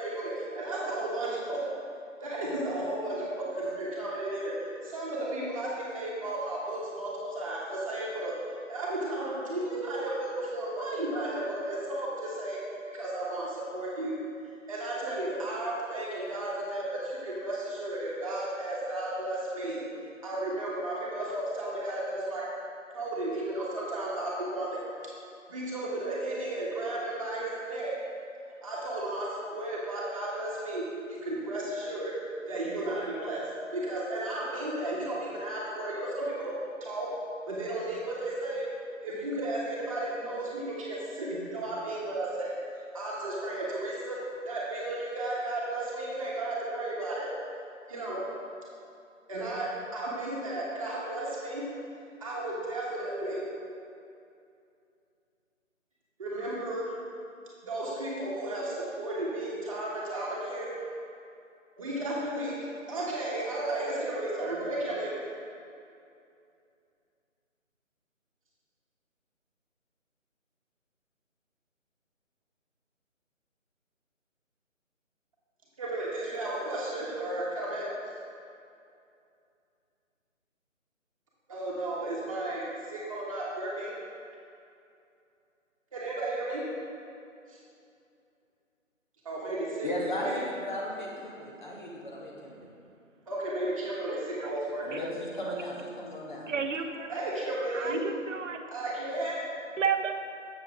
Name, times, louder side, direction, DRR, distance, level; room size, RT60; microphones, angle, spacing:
voice 1, 0.0-1.6 2.2-4.5 4.8-8.3 8.7-12.6 12.9-14.2 14.7-19.8 20.2-22.4 22.9-24.8 25.5-27.9 28.6-32.1 32.5-33.4 33.7-36.5 36.8-37.1 37.5-38.6 39.0-42.5 42.9-44.2 44.4-47.3 47.9-48.2 49.3-51.6 52.2-53.4 56.2-56.9 57.6-60.7 61.8-65.1 75.8-77.8 81.5-83.9 85.9-86.6 87.5-87.6 89.2-89.9 90.2-90.3 93.3-95.0 97.1-98.0 98.7-99.6, right 1 dB, 25° right, -5 dB, 1.3 m, -33 dB
voice 2, 89.8-92.7 94.8-96.5, left 1 dB, 35° left, -3 dB, 1.3 m, -36 dB
voice 3, 96.5-97.1 97.7-98.6 99.8-100.2, right 6 dB, 65° right, 6 dB, 0.8 m, -31 dB
7.4 x 7.2 x 3.6 m, 2.5 s
figure-of-eight pair, 160°, 40 cm